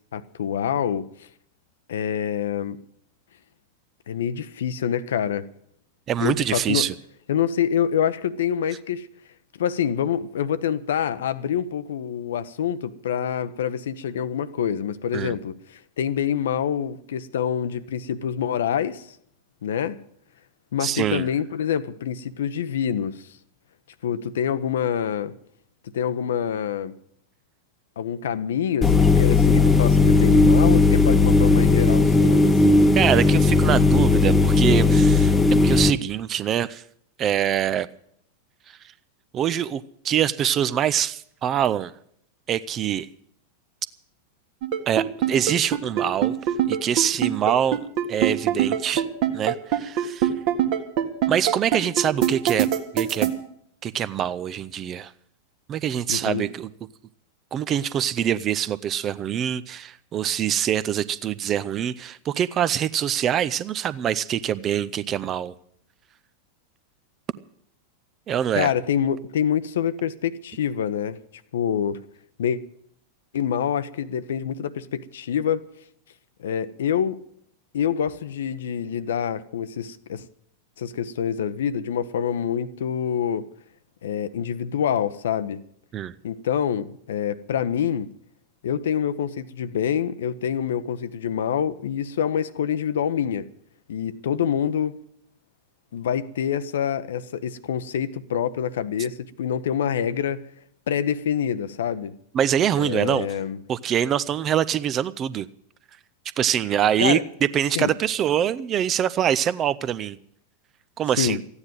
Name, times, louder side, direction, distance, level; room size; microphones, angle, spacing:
voice 1, 0.1-1.0 1.9-2.8 4.1-5.5 6.2-6.9 7.3-9.1 9.6-19.1 19.6-20.0 20.7-23.3 24.0-25.3 25.9-26.9 28.0-32.9 56.1-56.4 68.5-71.2 71.5-72.0 72.4-72.6 73.3-75.7 76.4-77.2 77.7-80.3 80.8-83.5 84.0-85.6 86.2-88.1 88.6-93.5 93.9-95.0 95.9-100.4 100.9-102.1 102.8-103.6 107.0-107.2 107.8-107.9 111.2-111.4, left 8 dB, 60° left, 0.7 m, -26 dB
voice 2, 6.1-6.9 15.1-15.4 20.8-21.3 33.0-35.3 35.6-36.8 37.2-37.9 38.7-38.8 39.3-41.9 42.5-43.1 44.9-46.3 46.7-47.8 48.1-49.0 49.3-50.3 51.3-52.7 52.9-53.3 53.8-55.1 55.7-56.7 57.5-65.5 68.3-68.7 85.9-86.1 102.3-103.3 103.7-105.5 106.4-107.2 107.5-110.2 111.0-111.4, right 9 dB, 30° right, 0.6 m, -24 dB
sound 1, 28.8-35.9, left 3 dB, 10° left, 0.9 m, -17 dB
sound 2, 44.6-53.3, right 11 dB, 45° right, 1.6 m, -22 dB
14.5 x 9.7 x 8.9 m
figure-of-eight pair, 90°, 0 cm